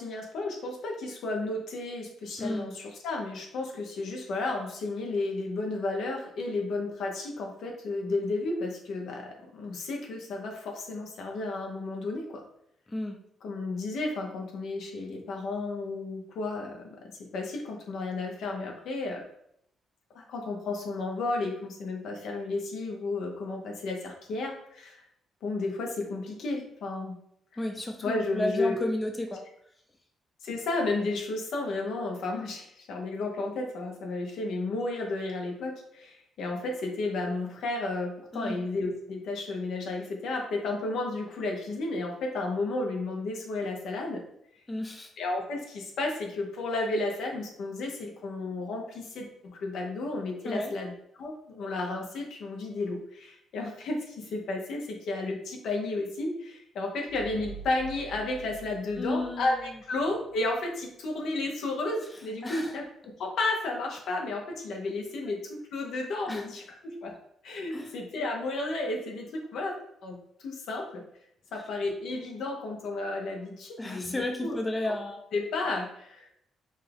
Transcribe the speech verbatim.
renseigner à ce point-là, je pense pas qu'ils soient notés spécialement Mmh. sur ça, mais je pense que c'est juste, voilà, enseigner les les bonnes valeurs et les bonnes pratiques, en fait, heu, dès le début parce que, bah, on sait que ça va forcément servir à un moment donné, quoi. Mmh. Comme on disait, enfin, quand on est chez les parents ou quoi, heu, bah, c'est facile quand on a rien à faire, mais après, heu, bah, quand on prend son envol et qu'on sait même pas faire une lessive ou, heu, comment passer la serpillière, bon, des fois, c'est compliqué. Enfin, Oui, surtout ouais, je la vie en je communauté, quoi. c'est ça, même des choses simples, vraiment, enfin, moi, j'ai j'ai un exemple en tête, enfin, ça m'avait fait mais mourir de rire à l'époque et en fait, c'était, bah, mon frère, heu, pourtant il Mmh. faisait aussi des tâches, heu, ménagères et cetera, peut-être un peu moins, du coup, la cuisine et en fait, à un moment, on lui demande d'essorer la salade Mmh. et en fait, ce qui se passe, c'est que pour laver la salade, nous, ce qu'on faisait, c'est qu'on remplissait donc le bac d'eau, on mettait la Ouais. salade dedans, on la rinçait, puis on vidait l'eau et en fait, ce qui s'est passé, c'est qu'il y a le petit panier aussi et en fait, lui avait mis le panier avec la salade dedans, avec Mmh. l'eau et en fait, il tournait l'essoreuse, mais du coup, j'étais là: «Je comprends pas, ça marche pas!» mais en fait, il avait laissé, mais toute l'eau dedans, mais du coup, voilà, c'était à mourir de rire et c'est des trucs, voilà, enfin, tout simples. Ça paraît évident quand on a l'habitude, mais C'est du vrai qu'il coup, faudrait quand un on sait pas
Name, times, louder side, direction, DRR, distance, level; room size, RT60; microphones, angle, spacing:
voice 1, 0.0-9.2 9.6-10.5 10.9-12.2 13.4-16.7 17.3-17.4 17.9-19.2 20.3-23.9 24.3-24.5 25.4-27.1 28.0-28.7 30.5-32.6 32.9-35.7 36.4-38.1 38.3-44.2 45.2-45.6 46.0-46.1 46.4-48.8 49.2-49.3 49.6-50.9 51.2-53.0 53.5-53.9 54.3-54.8 55.1-56.3 56.8-62.8 63.2-65.4 65.7-67.1 67.5-69.2 69.5-69.7 70.0-70.1 70.4-70.8 71.7-73.5 73.8-74.5 75.3-75.8, left 2 dB, 75° left, 1 dB, 1.1 m, -32 dB
voice 2, 27.6-29.4 38.3-38.6 44.7-45.1 50.4-50.7 59.0-59.6 62.4-62.7 66.3-66.5 67.7-67.9 73.8-75.2, left 1 dB, 20° left, 3 dB, 0.6 m, -32 dB
sound 1, 57.1-60.4, right 7 dB, 50° right, 0.7 m, -47 dB
5.5 x 2.5 x 3.5 m, 0.73 s
cardioid pair, 90°, 0 cm